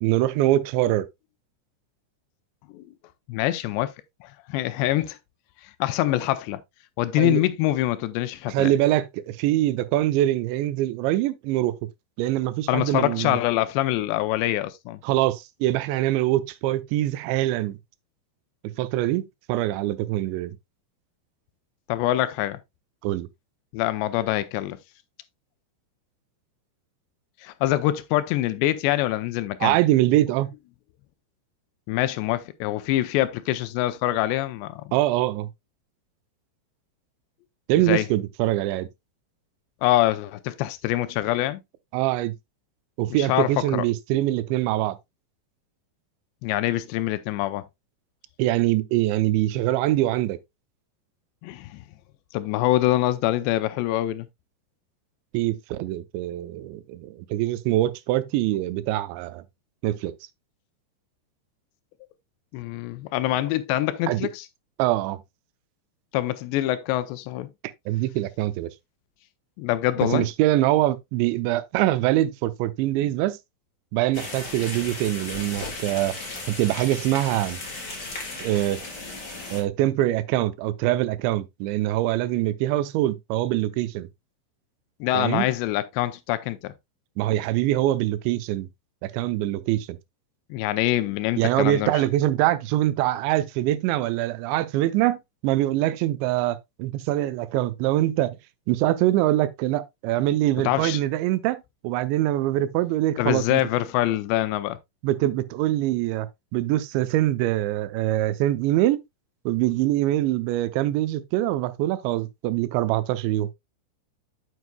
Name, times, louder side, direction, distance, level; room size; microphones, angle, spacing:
voice 1, 0.0-1.1 7.2-7.4 8.5-11.7 12.2-13.4 15.0-17.8 18.6-20.6 23.0-23.3 29.6-30.5 34.9-35.5 37.7-38.9 41.9-42.3 43.0-45.0 48.4-50.4 55.3-59.4 59.8-60.1 64.1-64.2 64.8-65.2 67.9-68.7 70.1-73.4 73.9-76.1 76.5-77.6 78.4-78.8 79.5-84.1 85.1-85.5 87.2-88.7 89.0-90.0 91.4-98.4 98.7-103.6 105.0-109.0 109.5-113.5, right 15 dB, 85° right, 2.9 m, -24 dB
voice 2, 3.3-3.9 4.2-5.2 5.8-6.6 7.0-8.7 12.7-15.0 21.9-22.6 23.7-24.8 27.4-29.8 31.9-34.8 37.9-38.1 39.8-41.6 43.2-43.8 46.4-47.6 51.4-51.8 52.3-54.3 62.5-64.5 66.1-67.5 69.6-70.3 85.0-86.7 90.5-91.9 100.6-101.0 103.2-104.8, left 15 dB, 80° left, 2.7 m, -25 dB
sound 1, 74.1-79.6, left 2 dB, 25° left, 3.6 m, -36 dB
9.0 x 8.3 x 2.2 m
omnidirectional pair, 5.1 m